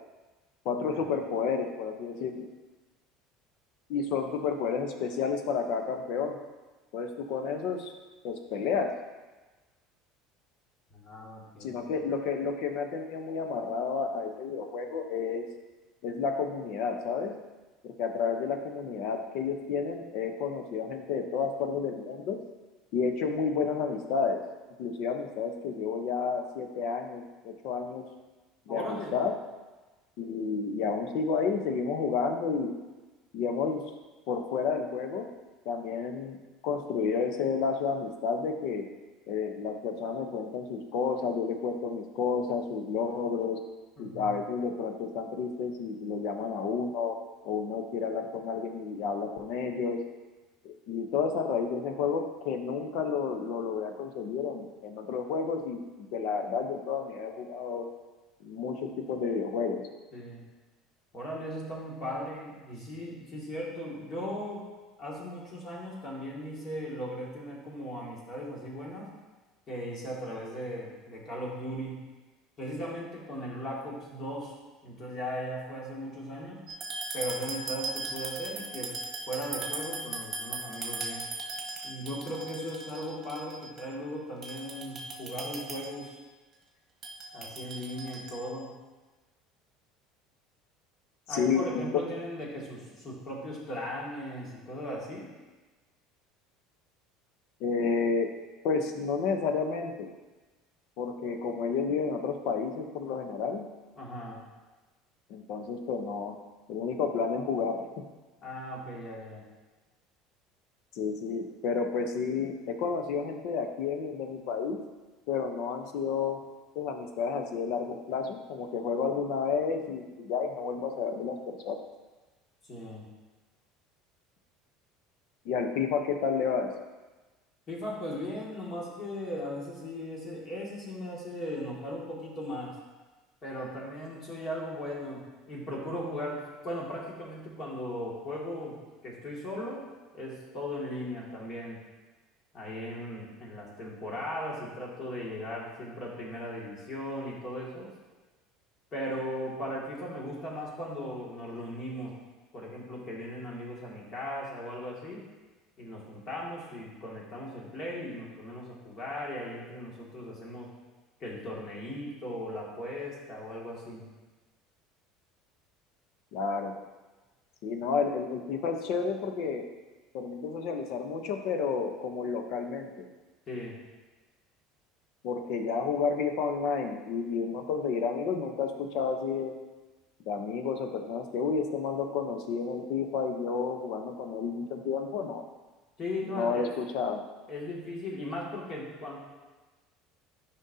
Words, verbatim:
cuatro superpoderes, por así decirlo. Y son superpoderes especiales para cada campeón. Entonces tú con esos, pues peleas. Ah, okay. Sino que lo, que lo que me ha tenido muy amarrado a, a este videojuego es, es la comunidad, ¿sabes? Porque a través de la comunidad que ellos tienen, he conocido gente de todas partes del mundo y he hecho muy buenas amistades. Inclusive amistades que llevo ya siete años, ocho años de amistad. Y, y aún sigo ahí, seguimos jugando y, digamos, por fuera del juego también construido ese lazo de amistad de que eh, las personas me cuentan sus cosas, yo le cuento mis cosas, sus logros, y a veces de pronto están tristes y los llaman a uno, o uno quiere hablar con alguien y habla con ellos, y todo es a raíz de ese juego que nunca lo, lo logré conseguir en, en otros juegos, y que la verdad yo toda mi vida he jugado muchos tipos de videojuegos. Sí. Órale, eso está muy padre. Y sí, sí es cierto. Yo hace muchos años también hice, logré tener como amistades así buenas que hice a través de, de Call of Duty, precisamente con el Black Ops dos. Entonces ya, ya fue hace muchos años, pero fue amistades que pude hacer que fuera de juego con unos amigos bien. Y yo creo que eso es algo padre que trae luego también jugar los juegos así en línea y todo. Sí. Ahí, por ejemplo, tienen de que sus, sus propios planes y cosas así. Eh, pues no necesariamente, porque como ellos viven en otros países por lo general, ajá, entonces pues no, el único plan es jugar. Ah, ok, ya, ya. Sí, sí, pero pues sí, he conocido gente de aquí, de, de mi país, pero no han sido pues amistades así de largo plazo, como que juego alguna vez y, y ya, y no vuelvo a saber de las personas. Sí. ¿Y al FIFA qué tal le vas? FIFA pues bien, nomás que a veces sí, ese, ese sí me hace enojar un poquito más, pero también soy algo bueno y procuro jugar, bueno, prácticamente cuando juego que estoy solo, es todo en línea también. Ahí en, en las temporadas y trato de llegar siempre a primera división y todo eso, pero para el FIFA me gusta más cuando nos reunimos, por ejemplo que vienen amigos a mi casa o algo así y nos juntamos y conectamos el play y nos ponemos a jugar y ahí entre nosotros hacemos que el torneito o la apuesta o algo así. Claro, sí, no, el, el FIFA es chévere porque permite socializar mucho, pero como localmente. Sí. Porque ya jugar FIFA online y, y uno conseguir amigos, nunca he escuchado así de, de amigos o personas que, uy, este man lo conocí en el FIFA y yo jugando con él mucho tiempo, no. Sí, no, no he escuchado. Es difícil, y más porque cuando,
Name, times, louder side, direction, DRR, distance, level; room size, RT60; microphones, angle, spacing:
voice 1, 0.6-2.5 3.9-6.4 6.9-7.9 8.2-8.9 11.6-15.5 16.0-17.3 17.8-22.4 22.9-24.4 24.8-28.0 28.7-29.3 30.2-32.7 33.3-33.8 34.3-35.3 35.6-36.4 36.6-38.8 39.3-43.6 44.0-47.2 47.4-50.0 50.6-57.9 58.4-59.8 91.3-92.0 97.6-98.3 98.6-100.1 101.0-103.6 105.3-106.3 106.7-107.9 110.9-114.8 115.3-116.4 116.7-121.8 125.4-126.7 166.3-166.7 167.6-169.6 170.1-173.1 175.2-179.5 180.3-185.4 186.2-187.2, left 5 dB, 65° left, 5 dB, 0.8 m, -31 dB
voice 2, 10.9-11.8 28.7-29.2 44.0-44.4 60.1-60.4 61.1-64.6 65.0-69.1 69.7-72.1 72.6-74.5 74.8-76.6 77.1-79.0 79.3-81.3 81.8-86.2 87.3-88.7 91.3-95.3 104.0-104.4 108.4-109.4 122.7-123.1 127.7-132.8 133.4-138.8 139.0-141.8 142.5-147.9 148.9-152.2 152.5-155.2 155.8-160.7 161.2-164.0 173.5-173.8 186.0-186.7 187.5-189.2, equal, 35° left, -4 dB, 2.1 m, -38 dB
sound 1, 76.7-84.0 84.4-86.0 87.0-88.3, right 3 dB, 30° right, 1.3 m, -38 dB
10.0 x 5.3 x 2.8 m, 1.2 s
cardioid pair, 130°, 0 cm